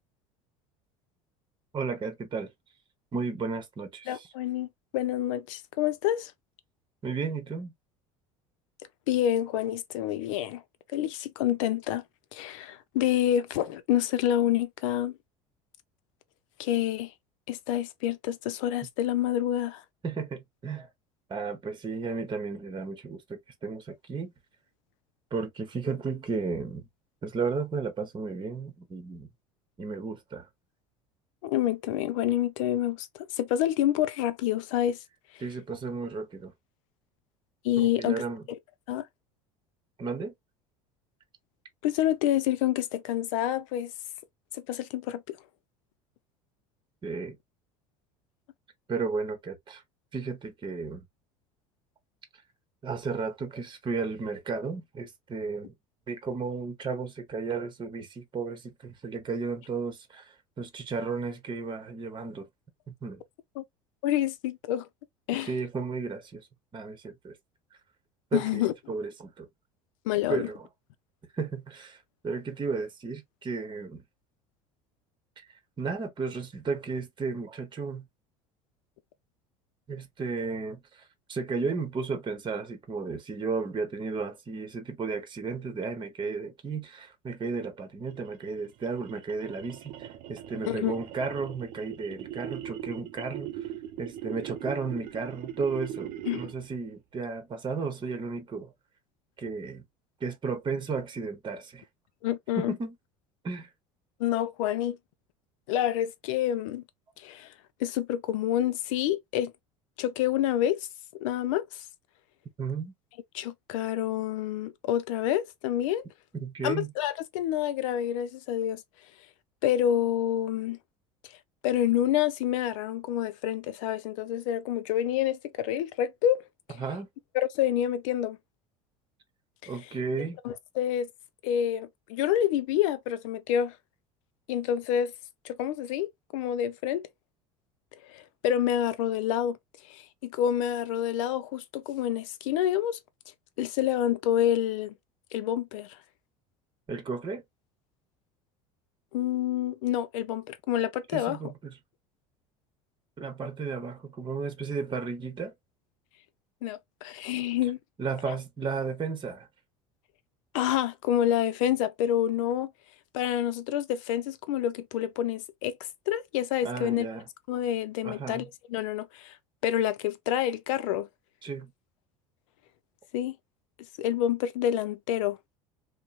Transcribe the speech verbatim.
Hola, Kat, ¿qué tal? Muy buenas Hola, noches. Juani. Buenas noches. ¿Cómo estás? Muy bien, ¿y tú? Bien, Juani, estoy muy bien. Feliz y contenta de no ser la única que está despierta a estas horas de la madrugada. Ah, pues sí, a mí también me da mucho gusto que estemos aquí, porque fíjate que, pues la verdad me la paso muy bien y, y me gusta. A mí también, Juani, a mí también me gusta. Se pasa el tiempo rápido, ¿sabes? Sí, se pasa muy rápido. Como Y que ya aunque era... esté cansada, ¿Mande? pues solo te voy a decir que aunque esté cansada, pues se pasa el tiempo rápido. Sí, pero bueno, Kat, fíjate que hace rato que fui al mercado, este, vi como un chavo se caía de su bici, pobrecito, se le cayeron todos los chicharrones que iba llevando. Pobrecito. Sí, fue muy gracioso. Nada, no es cierto, es- fue triste, pobrecito. Mala onda. Pero, pero ¿qué te iba a decir? Que nada, pues resulta que este muchacho, este, se cayó y me puso a pensar así como de si yo había tenido así ese tipo de accidentes de, ay, me caí de aquí, me caí de la patineta, me caí de este árbol, me caí de la bici, este, me pegó Ujú. un carro, me caí del carro, choqué un carro, este, me chocaron mi carro, todo eso. No sé si te ha pasado o soy el único que, que es propenso a accidentarse. Mm, mm. No, Juani. La verdad es que mm, es súper común. Sí, eh, choqué una vez nada más. Ujú. Me chocaron otra vez también. Ok, Ambas, la verdad es que nada grave, gracias a Dios. Pero, mm, pero en una sí me agarraron como de frente, ¿sabes? Entonces era como yo venía en este carril recto, ajá, el carro se venía metiendo. ok, Entonces, eh, yo no le di vía, pero se metió. Y entonces chocamos así, como de frente, pero me agarró de lado. Y como me agarró de lado, justo como en la esquina, digamos, él se levantó el, el bumper. ¿el cofre? Mm, no, el bumper, como en la parte ¿Qué de es el abajo. bumper? La parte de abajo, como una especie de parrillita. No. La faz, la defensa. Ajá, como la defensa, pero no, para nosotros defensa es como lo que tú le pones extra, ya sabes que Ah, venden ya, unas como de, de metal, ajá, sí, no, no, no, pero la que trae el carro, sí, sí, es el bumper delantero.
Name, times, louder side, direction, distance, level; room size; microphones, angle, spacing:
voice 1, 1.7-2.5 3.1-4.3 7.0-7.7 20.0-20.9 21.3-24.3 25.3-26.9 27.2-29.3 29.8-30.5 35.4-36.5 37.8-38.4 40.0-40.3 47.0-47.4 48.9-49.8 50.1-51.0 52.8-55.7 56.1-62.5 62.9-63.2 65.4-66.5 66.7-67.4 68.3-69.5 70.3-70.7 71.4-72.0 72.2-74.0 75.8-78.1 79.9-81.0 81.3-93.7 94.0-98.7 99.4-99.8 100.2-101.8 102.6-102.9 103.4-103.7 112.6-112.9 116.3-116.9 126.8-127.1 129.7-130.4 146.9-147.4 151.1-151.8 153.2-155.5 158.0-159.5 166.6-167.3 168.0-168.5 171.4-171.7, right 4 dB, 30° right, 1.0 m, -34 dB
voice 2, 4.1-4.7 4.9-6.3 9.1-10.6 10.9-12.0 12.3-15.1 16.6-17.1 17.5-19.8 31.4-35.0 37.6-38.2 38.9-39.0 41.8-43.9 44.5-45.4 63.6-63.7 64.0-64.9 65.3-65.5 68.3-68.7 70.1-70.5 90.7-90.9 96.3-96.5 102.2-102.7 104.2-105.0 105.7-106.8 107.2-107.5 107.8-109.5 110.0-110.9 111.2-111.6 113.3-116.1 116.6-118.8 119.6-120.8 121.6-126.4 127.3-128.4 129.6-129.7 130.4-131.1 131.4-133.7 134.5-135.1 135.4-136.1 136.3-137.1 138.1-139.6 139.9-143.0 143.6-144.9 145.3-146.0 149.1-151.4 156.6-157.8 160.5-162.7 163.1-165.7 166.1-167.1 167.5-169.3 169.6-171.1 173.1-173.3 174.0-175.4, left 11 dB, 75° left, 0.5 m, -28 dB
sound 1, 88.0-96.7, right 11 dB, 60° right, 0.5 m, -40 dB
2.9 x 2.1 x 2.3 m
hypercardioid pair, 85°, 17 cm